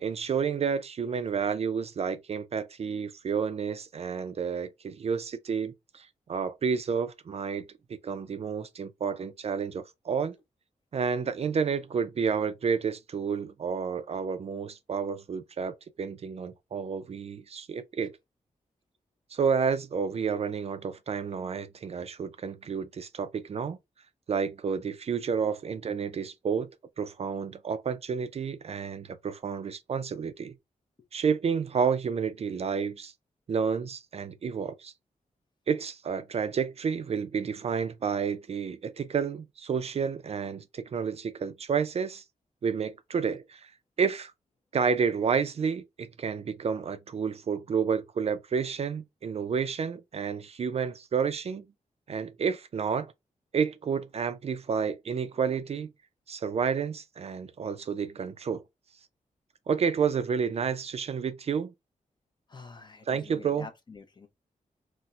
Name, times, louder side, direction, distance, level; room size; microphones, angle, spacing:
voice 1, 0.0-7.7 8.0-10.3 10.9-18.1 19.3-23.8 24.3-26.7 27.0-30.5 31.1-33.1 33.5-34.9 35.7-42.2 42.6-43.7 44.0-44.3 44.7-51.7 52.1-53.1 53.5-55.9 56.3-58.6 59.7-61.7 63.1-63.7, right 6 dB, 50° right, 0.4 m, -30 dB
voice 2, 62.5-64.3, left 4 dB, 35° left, 0.7 m, -47 dB
4.1 x 2.1 x 2.4 m
wide cardioid pair, 95°, 14 cm